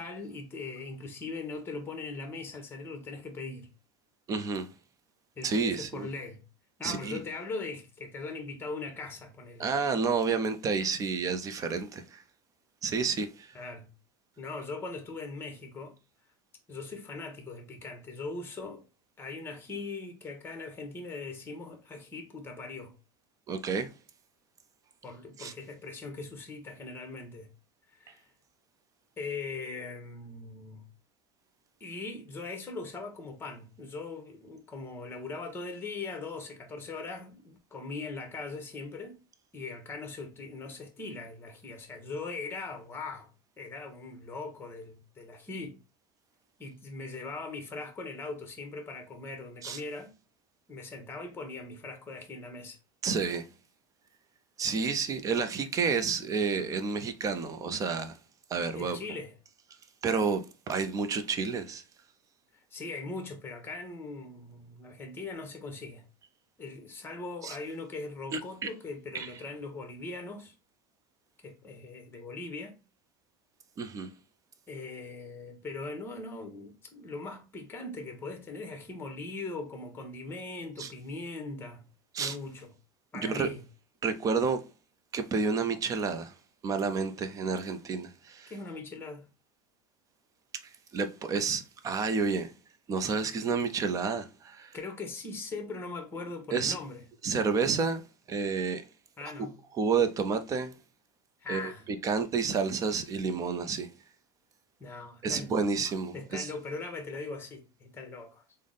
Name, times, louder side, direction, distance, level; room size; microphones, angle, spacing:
voice 1, 0.0-3.7 5.4-6.4 6.8-9.7 13.5-13.9 14.4-15.9 16.7-18.8 19.2-23.0 25.0-27.5 27.9-28.3 29.2-30.9 31.8-39.2 39.5-43.3 43.6-45.7 46.6-50.1 50.7-52.8 58.7-59.3 62.7-66.1 66.6-70.5 71.4-72.7 74.7-81.8 82.2-82.7 83.1-83.6 88.5-89.3 94.7-97.0 99.2-99.5 101.4-101.9 104.8-108.4, left 3 dB, 20° left, 1.0 m, -40 dB
voice 2, 4.3-4.7 5.4-6.1 6.8-7.2 9.6-12.2 12.8-13.5 23.5-23.9 25.4-25.5 49.6-49.8 53.0-53.5 54.6-58.2 58.5-59.0 60.0-61.8 67.4-67.6 68.3-68.4 69.1-69.3 73.8-74.1 80.8-80.9 82.1-82.4 83.1-83.5 84.0-84.6 85.1-86.3 86.6-88.5 90.9-92.5 92.9-94.8 96.5-96.8 97.2-98.0 98.3-98.8 99.4-99.5 99.8-100.7 101.5-103.9 105.2-106.5, right 5 dB, 30° right, 0.5 m, -30 dB
3.4 x 2.1 x 3.8 m
supercardioid pair, 135°, 12 cm